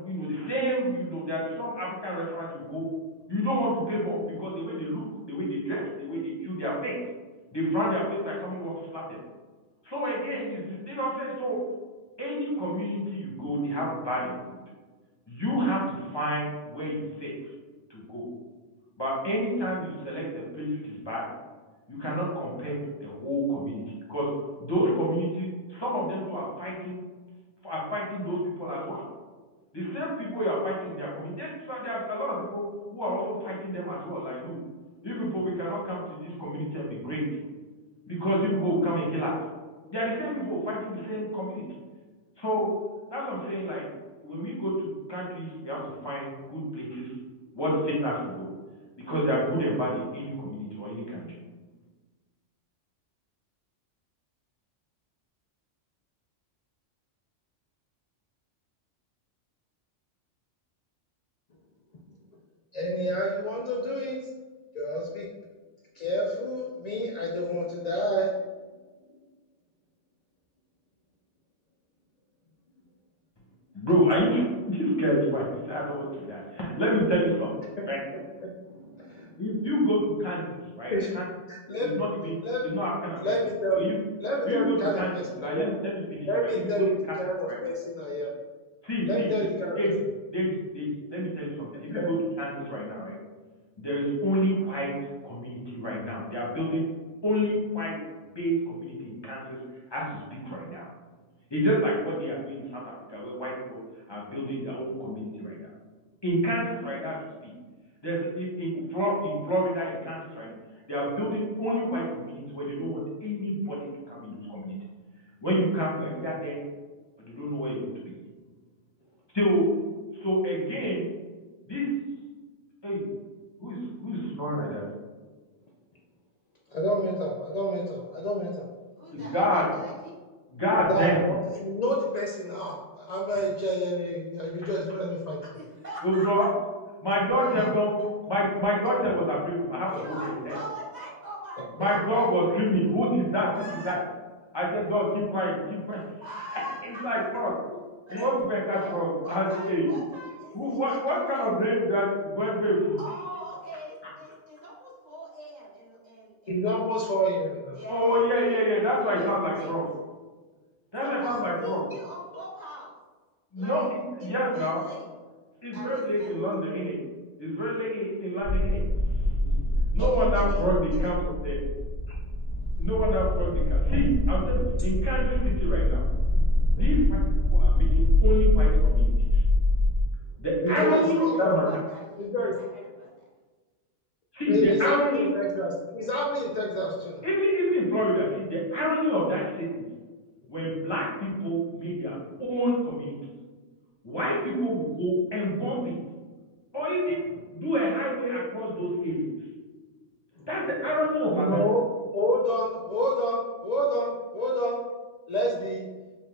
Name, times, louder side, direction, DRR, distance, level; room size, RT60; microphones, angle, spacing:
voice 1, 0.0-2.9 3.3-6.9 7.5-9.2 9.8-11.6 12.2-14.6 15.3-17.3 17.9-18.2 19.0-21.2 21.9-22.8 23.0-23.8 24.1-24.3 24.6-27.0 27.6-29.0 29.7-32.6 32.9-34.5 35.0-37.2 38.1-39.3 39.9-41.6 42.4-42.7 43.1-43.8 44.2-47.1 47.5-48.5 49.0-51.2 73.7-77.5 77.9-78.0 79.4-81.2 81.8-82.3 82.6-83.3 83.7-84.0 84.4-85.1 85.4-86.5 86.8-86.9 87.5-87.6 88.8-89.3 89.8-89.9 90.3-93.2 93.8-94.9 95.2-96.8 97.2-97.9 98.3-99.6 99.9-100.0 100.3-100.9 101.5-102.8 103.1-103.8 104.1-105.7 106.2-107.1 107.4-107.5 108.0-110.5 110.9-114.8 115.4-116.6 117.2-118.1 119.3-119.6 120.1-121.0 121.7-121.8 122.8-123.0 123.6-124.8 129.1-129.6 130.5-131.2 136.0-136.5 137.0-137.9 138.3-140.6 141.8-144.0 144.5-146.0 146.8-147.5 148.1-149.9 150.5-153.0 157.9-159.8 160.9-161.8 163.5-164.8 165.6-167.0 167.4-168.8 169.4-169.5 169.9-171.6 172.8-176.0 176.8-177.2 177.5-179.1 180.4-181.6 184.3-185.3 187.2-189.8 190.5-193.1 194.0-195.9 196.7-197.2 197.5-199.3 200.5-201.6, equal, 25° left, -5 dB, 1.0 m, -28 dB
voice 2, 62.7-64.2 64.7-65.3 66.0-68.3 77.8-77.9 78.1-79.3 80.9-81.1 81.5-82.0 82.4-82.6 83.2-83.9 84.2-85.8 86.3-88.3 89.1-89.9 91.7-92.1 126.7-128.6 130.9-135.4 148.1-148.2 156.5-157.8 172.1-172.2 176.8-176.9 180.6-181.0 181.3-181.7 182.2-182.5 184.5-187.2 200.4-200.5 201.3-204.8 205.3-205.8, equal, 80° left, -2 dB, 0.3 m, -29 dB
voice 3, 129.0-130.1 135.5-136.5 137.3-137.7 138.0-138.1 139.9-142.3 143.5-143.9 146.2-147.2 148.1-148.3 148.7-149.0 149.2-151.5 153.0-156.8 157.7-158.6 159.0-159.8 161.0-163.0 163.6-163.9 164.2-165.0 165.7-166.4 170.0-170.6 170.9-171.1 180.7-182.3 182.6-183.1, equal, 40° right, -5 dB, 0.7 m, -41 dB
sound 1, 168.4-180.0, left 1 dB, 80° right, 1.1 m, -23 dB
3.9 x 2.6 x 3.4 m, 1.3 s
omnidirectional pair, 1.3 m